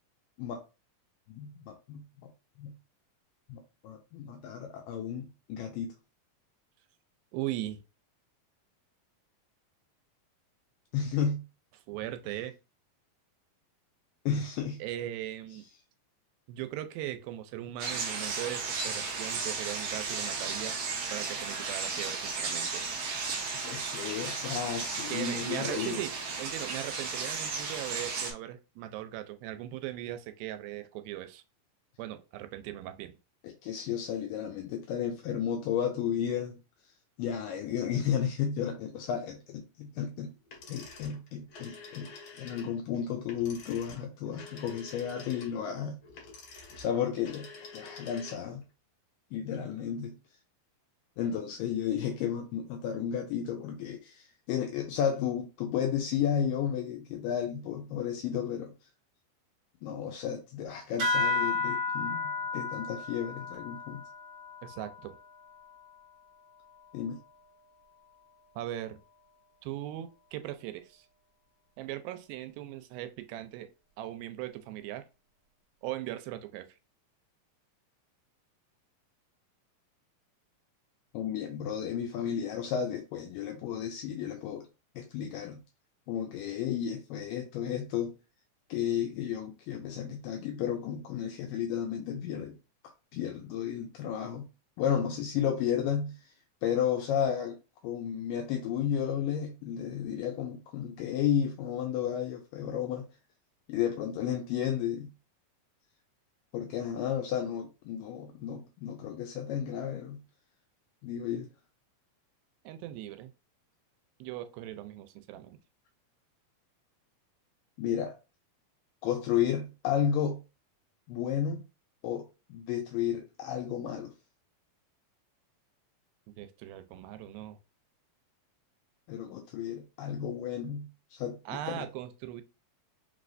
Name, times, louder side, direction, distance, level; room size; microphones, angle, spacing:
voice 1, 1.4-2.0 2.6-2.7 3.5-5.9 10.9-11.4 14.3-14.8 23.6-26.0 33.4-36.6 37.2-40.3 40.7-42.1 42.3-46.0 46.8-47.5 47.7-48.6 49.3-50.2 51.2-58.8 59.8-64.0 66.9-67.2 81.1-84.7 85.0-85.6 86.1-88.1 88.7-92.6 93.1-94.5 94.8-96.3 96.6-97.6 97.8-103.1 103.7-105.1 106.5-110.2 111.0-111.5 117.8-118.2 119.0-120.4 121.1-121.6 122.0-124.1 129.1-131.9, left 8 dB, 80° left, 2.1 m, -33 dB
voice 2, 7.3-7.8 11.9-12.6 14.8-15.7 16.5-20.7 21.1-22.8 25.1-31.4 32.0-33.2 64.6-65.2 68.6-69.0 69.6-71.1 71.8-73.7 74.0-75.1 75.8-76.7 112.7-113.3 114.2-115.6 126.4-127.6 131.5-132.4, right 13 dB, 90° right, 2.4 m, -39 dB
sound 1, 17.8-28.3, right 4 dB, 70° right, 1.6 m, -34 dB
sound 2, 40.5-48.6, left 4 dB, 60° left, 2.0 m, -48 dB
sound 3, 61.0-65.9, left 3 dB, 40° right, 2.3 m, -33 dB
5.3 x 3.2 x 2.5 m
omnidirectional pair, 4.1 m